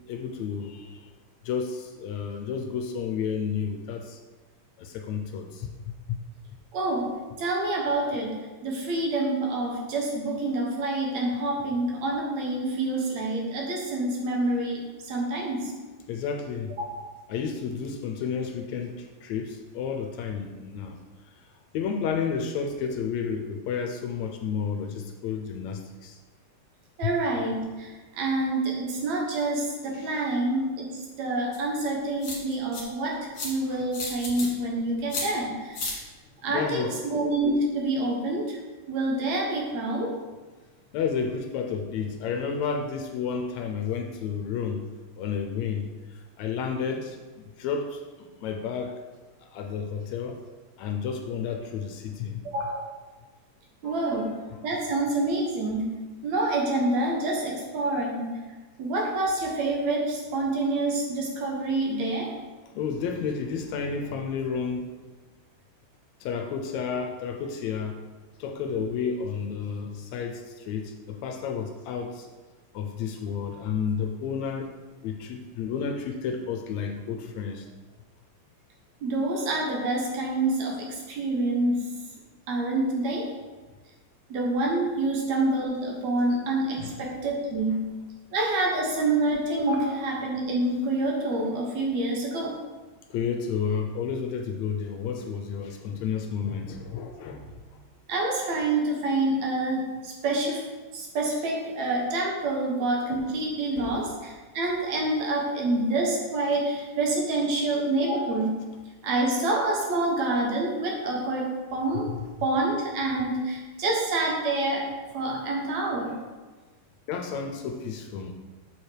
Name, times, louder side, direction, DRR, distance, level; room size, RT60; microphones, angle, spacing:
voice 1, 0.1-1.0 1.5-4.2 4.8-5.7 6.1-6.2 16.1-16.7 17.3-21.0 21.7-26.2 29.9-30.2 33.7-33.8 36.5-37.0 40.9-44.9 45.2-45.9 46.4-48.0 48.4-49.0 49.5-50.4 50.8-52.4 53.8-54.3 62.8-64.9 66.2-68.0 68.4-72.3 72.7-74.7 75.0-77.7 86.8-87.0 93.1-97.5 103.8-104.0 117.1-118.3, left 6 dB, 75° left, 4 dB, 1.8 m, -31 dB
voice 2, 6.7-7.1 7.4-15.7 17.0-17.1 27.0-35.8 36.4-38.6 38.9-40.2 52.4-52.8 53.8-54.4 54.6-55.9 56.2-58.3 58.8-62.3 79.0-81.8 82.5-83.3 84.3-87.8 88.3-92.5 98.1-100.6 100.9-108.5 109.0-112.1 112.4-114.9 115.1-116.2, right 2 dB, 70° right, -1 dB, 2.4 m, -27 dB
sound 1, 31.5-31.6 32.2-32.8 33.3-33.5 33.9-34.5 35.1-35.3 35.7-35.9, left 3 dB, 45° left, 2.2 m, -32 dB
7.1 x 4.9 x 4.5 m, 1.3 s
omnidirectional pair, 3.4 m